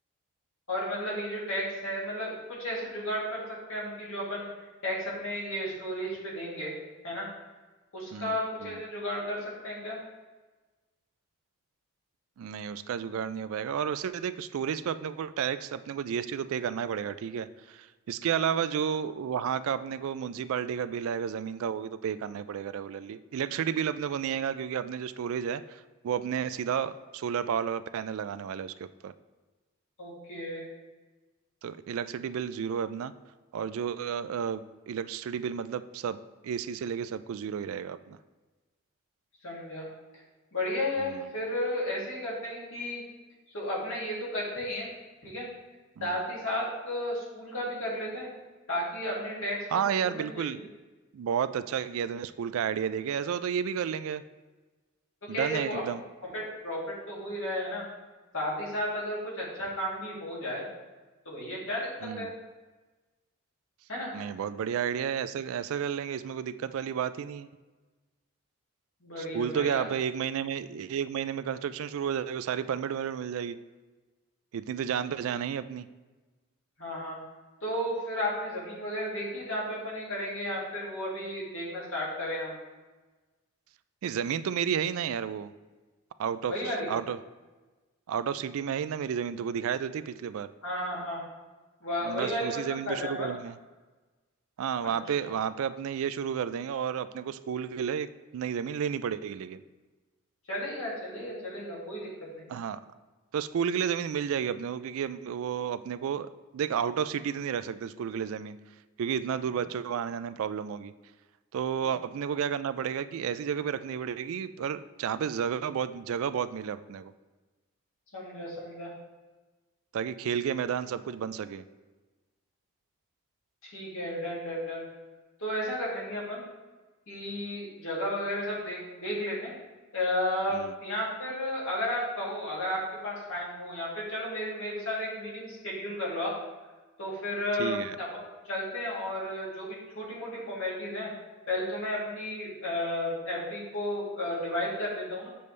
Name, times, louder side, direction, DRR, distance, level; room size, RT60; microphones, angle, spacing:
voice 1, 0.7-3.4 3.7-4.4 4.8-6.7 7.0-7.3 7.9-10.0 18.3-18.4 30.0-30.6 39.4-39.9 40.5-43.0 43.5-44.9 45.2-45.5 46.0-48.3 48.7-50.5 55.2-55.8 56.2-57.9 58.3-60.7 61.3-62.3 63.9-64.1 69.0-69.8 76.8-77.2 77.6-82.6 86.5-86.9 90.6-91.2 91.8-92.6 92.9-93.3 94.8-94.9 100.5-102.1 102.3-102.5 111.8-111.9 118.1-118.9 123.6-124.9 125.4-126.4 127.1-129.5 129.9-136.3 137.0-141.1 141.5-145.3, left 1 dB, 65° left, -5 dB, 2.3 m, -33 dB
voice 2, 8.1-8.8 12.4-29.1 31.6-33.1 33.5-36.2 36.4-38.2 41.0-41.3 46.0-46.2 49.7-50.6 51.1-54.2 55.3-56.0 62.0-62.3 64.1-67.5 69.2-73.6 74.5-75.9 84.0-85.5 86.2-86.5 86.9-87.2 88.1-90.5 92.0-93.6 94.6-99.6 102.5-102.8 103.3-108.6 109.0-110.9 111.5-117.1 119.9-121.6 130.5-130.7 137.6-138.0, right 8 dB, 75° right, 13 dB, 0.3 m, -32 dB
6.9 x 6.6 x 3.2 m, 1.2 s
head